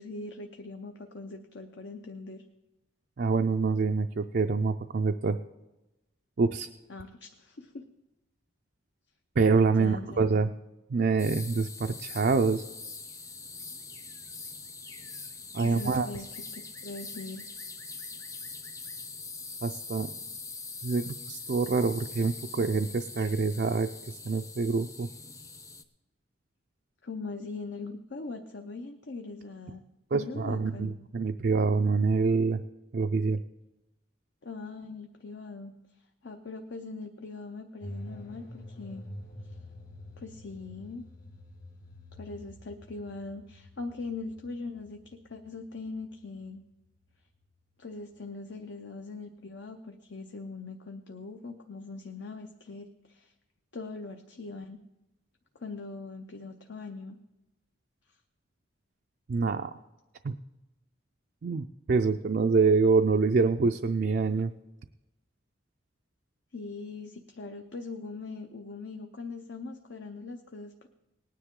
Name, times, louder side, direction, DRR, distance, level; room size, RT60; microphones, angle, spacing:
voice 1, 0.0-2.4 6.9-7.8 9.8-10.3 15.6-16.3 16.5-17.5 27.0-29.8 30.1-31.0 34.4-35.7 36.2-39.0 40.2-41.1 42.2-46.6 47.8-53.3 53.7-54.8 55.5-57.2 66.5-70.9, left 3 dB, 60° left, 5 dB, 0.7 m, -41 dB
voice 2, 3.2-5.4 6.4-6.7 9.4-10.5 10.9-12.6 15.5-16.1 19.6-20.1 20.8-23.9 24.3-25.1 30.1-32.6 32.9-33.4 59.3-59.7 60.2-60.3 61.4-64.5, right 4 dB, 50° right, 6 dB, 0.4 m, -26 dB
sound 1, 11.2-25.8, left 4 dB, 15° left, 0.6 m, -43 dB
sound 2, 37.8-47.7 48.0-48.1, left 1 dB, 45° left, 1.6 m, -47 dB
19.0 x 9.8 x 3.8 m, 1.0 s
head